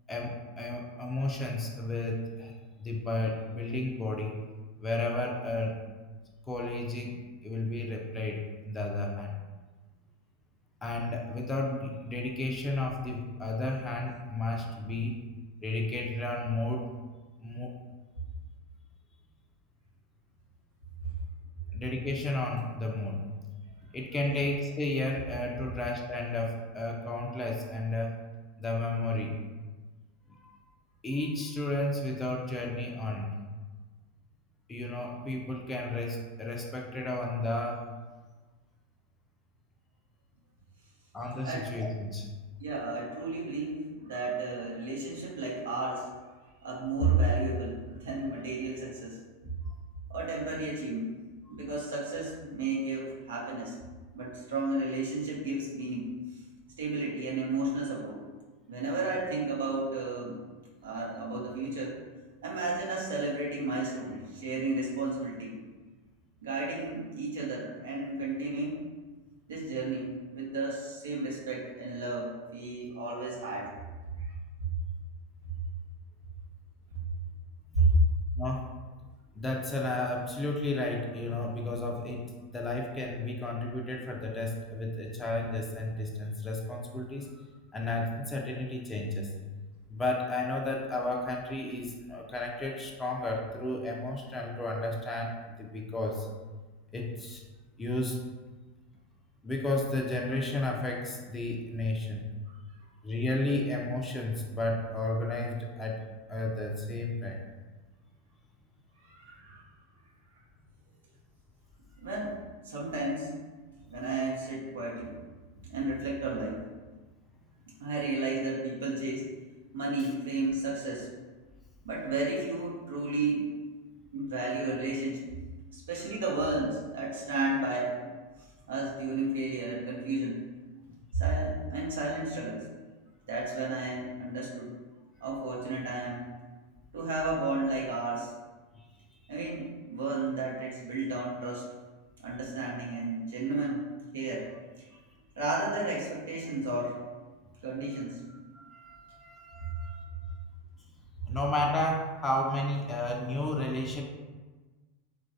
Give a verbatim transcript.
em- em- emotions with the bu- building body wherever a collagen will be replied in the other hand, and without dedication of the other hand must be dedicated on mode mo- dedication on the mode. It can take a year uh, to trust and uh, uh, countless and uh, the memory each students without journey on it. You know, people can res- respect it on the on the And situations. yeah, I truly believe that uh, relationship like ours are more valuable than material success or temporary achievement, because success may give happiness, but strong relationship gives meaning, stability, and emotional support. Whenever I think about uh, our, about the future, imagine us celebrating milestone, sharing responsibility, guiding each other, and continuing this journey with the same respect and love we always had. No, that's an, uh, absolutely right. You know, because of it, the life can be contributed for the test with the challenges and distance responsibilities and uncertainty changes. But I know that our country is uh, connected stronger through emotional to understand the because it's used because the generation affects the nation. Really emotions, but organized at, at the same time. Well, sometimes when I sit quietly and reflect on life, I realize that people chase money, fame, success, but very few truly value a relationship, especially the ones that stand by us during failure and confusion sil- and silent struggles. That's when I understood how fortunate I am to have a bond like ours. I mean, one that it's built on trust, understanding, and genuine care rather than expectations or conditions. No matter how many uh, new relationships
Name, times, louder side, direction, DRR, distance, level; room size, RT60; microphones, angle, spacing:
voice 1, 0.1-2.5 2.8-4.4 4.8-5.8 6.5-9.4 10.8-15.2 15.6-16.9 17.4-17.7 21.7-23.2 23.9-28.1 28.6-29.4 30.4-30.6 31.0-33.3 34.7-37.8 41.1-42.3 49.7-49.8 51.5-51.6 77.7-77.8 78.4-78.7 79.3-87.3 87.7-89.3 89.9-96.3 96.9-97.4 97.8-98.2 99.4-102.3 103.0-106.0 106.3-107.4 115.6-115.7 126.1-126.2 140.3-140.4 147.9-148.0 148.3-150.4 151.3-154.0, left 2 dB, 20° left, 0 dB, 0.5 m, -33 dB
voice 2, 42.6-46.1 46.6-49.2 50.1-51.1 51.5-53.8 54.1-56.1 56.8-58.2 58.7-60.5 60.8-62.0 62.4-65.6 66.4-68.8 69.5-73.7 74.6-74.7 75.4-75.5 76.9-77.0 77.7-77.9 102.5-102.6 109.1-109.6 112.0-113.3 113.9-115.1 115.7-116.6 117.8-119.3 119.7-121.1 121.8-123.5 124.1-125.2 125.7-128.0 128.7-130.4 131.1-132.6 133.3-134.8 135.2-136.3 136.9-138.3 139.3-141.6 142.2-143.8 144.1-144.5 145.4-147.0 147.6-148.2, right 3 dB, 75° right, -3 dB, 0.7 m, -32 dB
3.0 x 2.5 x 2.6 m, 1.3 s
figure-of-eight pair, 85°, 0 cm